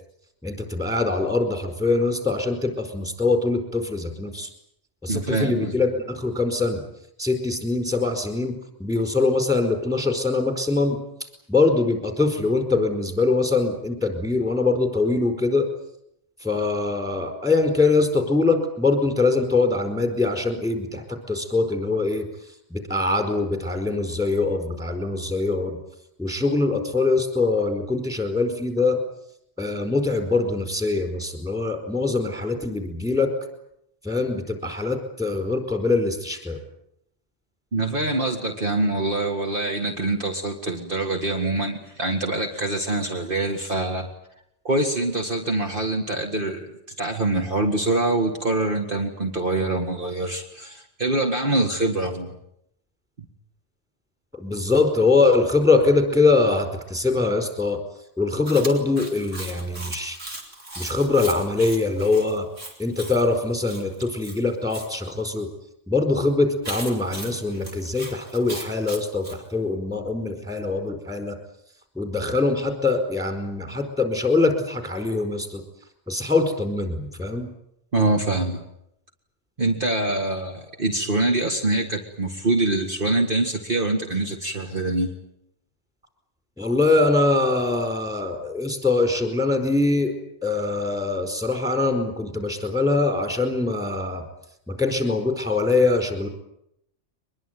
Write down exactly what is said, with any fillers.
يعني انت بتبقى قاعد على الارض حرفيا يا اسطى عشان تبقى في مستوى طول الطفل ذات نفسه. بس انا الطفل اللي فاهم بيجي لك قصدك. من اخره كام سنه، ست سنين سبع سنين، بيوصلوا مثلا ل اتناشر سنه ماكسيمم، برضه بيبقى طفل، وانت بالنسبه له مثلا انت كبير وانا برضه طويل وكده. فايا كان يا اسطى طولك، برضه انت لازم تقعد على المادي عشان ايه؟ بتحتاج تاسكات اللي هو ايه، بتقعده، بتعلمه ازاي يقف، بتعلمه ازاي يقعد. والشغل الاطفال يا اسطى اللي كنت شغال فيه ده آه، متعب برضه نفسيا، بس اللي هو معظم الحالات اللي بتجيلك فاهم بتبقى حالات آه، غير قابلة للاستشفاء. انا فاهم قصدك يا عم، والله والله يعينك اللي انت وصلت للدرجه دي عموما. يعني انت بقالك كذا سنه شغال، ف كويس ان انت وصلت لمرحله اللي انت قادر تتعافى من الحوار بسرعه وتقرر انت ممكن تغير او ما تغيرش. ابرأ بعمل الخبره. بالظبط، هو الخبرة كده كده هتكتسبها يا اسطى. والخبرة برضو اللي يعني مش مش خبرة العملية اللي هو انت تعرف مثلا الطفل يجي لك تعرف تشخصه، برضو خبرة التعامل مع الناس، وانك ازاي تحتوي الحالة يا اسطى، وتحتوي ام ام الحالة وابو الحالة، وتدخلهم حتى يعني حتى مش هقول لك تضحك عليهم يا اسطى، بس حاول تطمنهم فاهم. اه فاهم. انت الشغلانه دي اصلا هي كانت المفروض الشغلانه انت نفسك فيها، ولا انت كان نفسك تشتغل حاجه تانية؟ والله انا يا اسطى الشغلانه دي آه، الصراحه انا كنت بشتغلها عشان ما ما كانش موجود حواليا شغل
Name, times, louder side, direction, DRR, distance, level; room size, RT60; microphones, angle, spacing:
voice 1, 0.4-4.5 5.0-6.8 7.2-11.0 11.5-15.7 16.4-22.3 22.7-25.8 26.2-29.0 29.6-33.3 34.0-36.6 54.3-57.8 58.2-60.2 60.8-62.5 62.8-65.5 65.9-71.4 71.9-75.6 76.1-77.5 86.6-90.1 90.4-94.2 94.7-96.3, left 3 dB, 5° right, 6 dB, 4.8 m, -23 dB
voice 2, 5.1-5.8 37.7-44.1 44.6-46.7 47.0-52.4 77.9-78.6 79.6-85.1, right 2 dB, 45° right, 2 dB, 2.2 m, -24 dB
Chewing mastication, 58.5-64.9 66.6-69.4, right 1 dB, 85° right, 4.4 m, -37 dB
23.5 x 22.0 x 9.3 m, 0.77 s
omnidirectional pair, 1.2 m